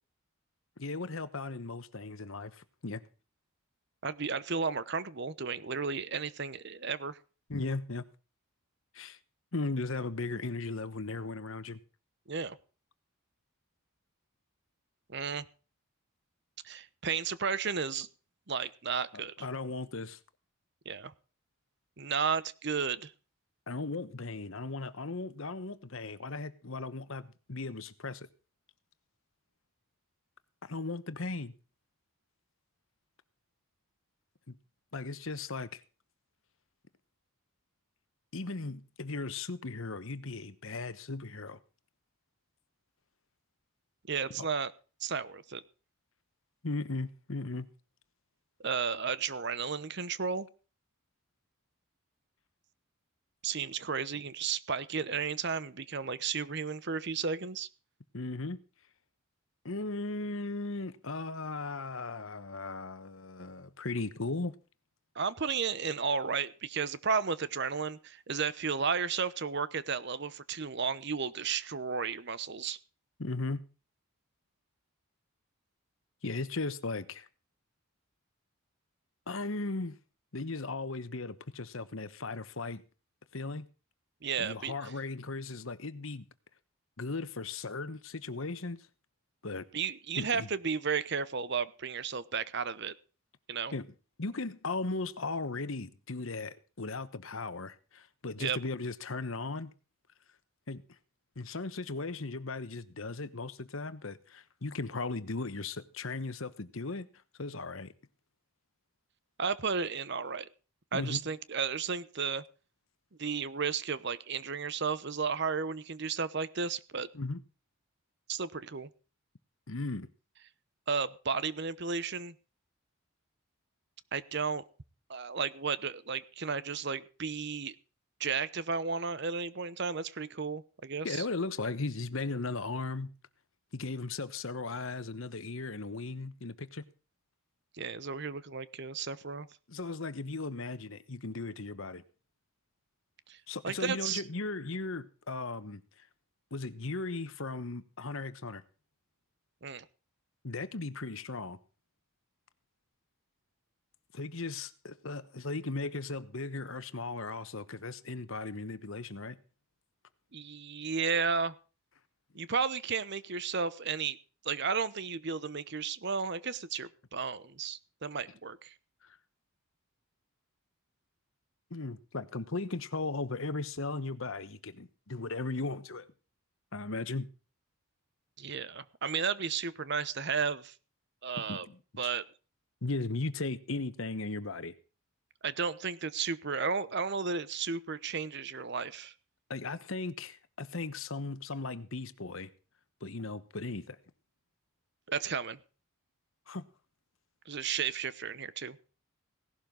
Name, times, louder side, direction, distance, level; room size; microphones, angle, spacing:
voice 1, 0.8-3.0 7.5-8.1 8.9-9.2 9.5-11.8 19.1-20.2 23.7-28.3 30.6-31.5 34.5-34.6 34.9-35.8 38.3-41.6 44.4-44.5 46.6-47.7 58.1-58.6 59.6-64.6 73.2-73.6 76.2-77.3 79.3-80.0 80.3-82.8 83.3-83.7 84.4-86.3 87.0-88.9 89.4-89.7 90.2-90.5 93.7-93.9 94.2-99.7 100.7-100.8 101.4-107.1 107.4-107.9 110.9-111.2 117.1-117.4 119.7-120.1 131.0-133.1 133.7-136.8 139.7-142.0 143.5-145.8 146.5-148.6 150.4-151.6 154.1-159.4 169.0-169.2 171.7-176.1 176.7-177.3 181.4-182.1 182.8-184.7 189.5-192.5 193.0-194.0 196.5-196.6, left 3 dB, 70° left, 1.2 m, -37 dB
voice 2, 4.0-7.2 12.3-12.6 15.1-15.4 16.6-18.1 18.5-19.5 20.8-21.1 22.0-23.1 44.1-44.7 45.0-45.6 48.6-50.5 53.4-57.7 65.2-72.8 84.2-84.7 89.7-92.9 93.5-93.7 98.4-98.6 109.4-110.5 110.9-112.4 113.2-117.1 118.3-118.9 120.9-122.3 124.1-124.6 125.1-127.7 128.2-131.2 137.8-139.5 143.3-143.4 143.6-144.2 149.6-149.8 160.3-161.5 162.3-164.2 164.4-168.7 178.4-180.7 181.2-181.7 182.0-182.2 185.4-189.1 195.1-195.6 197.5-198.8, right 5 dB, 55° right, 1.0 m, -33 dB
17.5 x 12.0 x 3.8 m
head